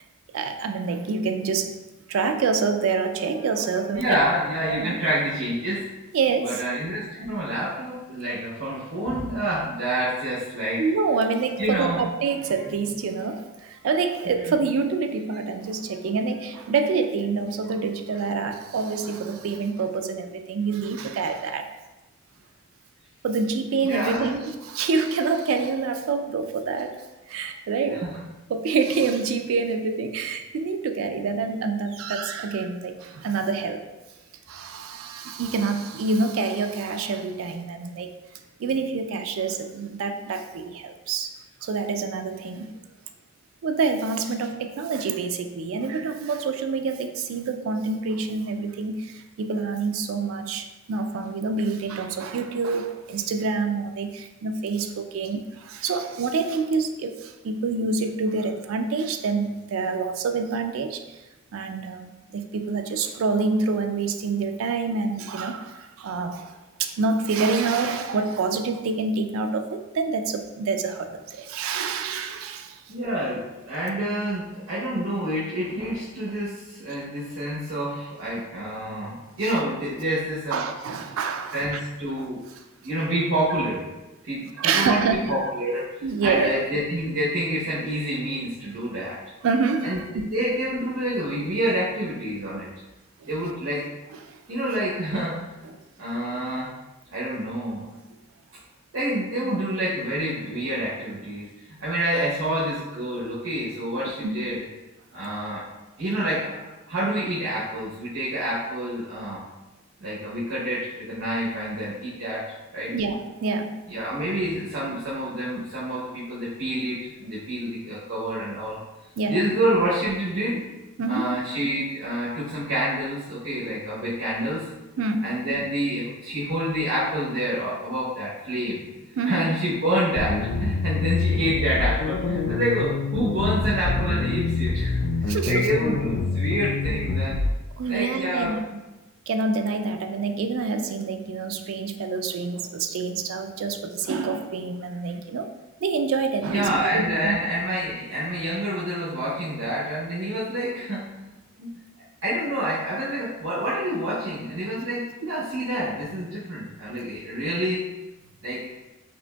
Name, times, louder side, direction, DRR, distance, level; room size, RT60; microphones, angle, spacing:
voice 1, 0.3-4.2 4.7-5.0 6.1-6.7 10.8-21.7 23.2-28.2 28.5-33.9 34.5-38.1 38.6-41.3 41.6-42.8 43.6-61.2 61.5-72.8 80.5-81.8 82.2-82.3 84.6-85.4 86.0-86.5 89.4-90.3 94.1-94.4 95.6-95.8 104.2-104.5 112.9-113.8 119.2-119.4 121.0-121.3 125.0-125.4 129.1-129.5 135.2-135.7 137.8-138.6 139.3-145.5 145.8-147.4, right 4 dB, 85° right, 6 dB, 0.4 m, -27 dB
voice 2, 3.9-5.9 6.4-10.9 11.6-12.0 23.8-24.3 27.9-28.2 72.9-80.6 81.5-82.4 82.8-83.9 84.2-85.9 86.2-89.2 89.8-90.0 90.3-92.7 93.2-93.9 94.5-95.7 96.0-96.7 97.1-97.9 98.9-101.5 101.8-104.6 105.1-105.6 106.0-109.4 110.0-112.9 113.9-118.8 119.3-120.7 121.1-124.7 125.2-128.8 129.2-137.4 137.9-138.5 146.4-151.8 152.2-157.8 158.4-158.7, right 1 dB, 70° right, -8 dB, 0.9 m, -28 dB
sound 1, 130.2-137.6, left 3 dB, 65° left, 0.3 m, -25 dB
5.1 x 2.9 x 2.2 m, 1.1 s
head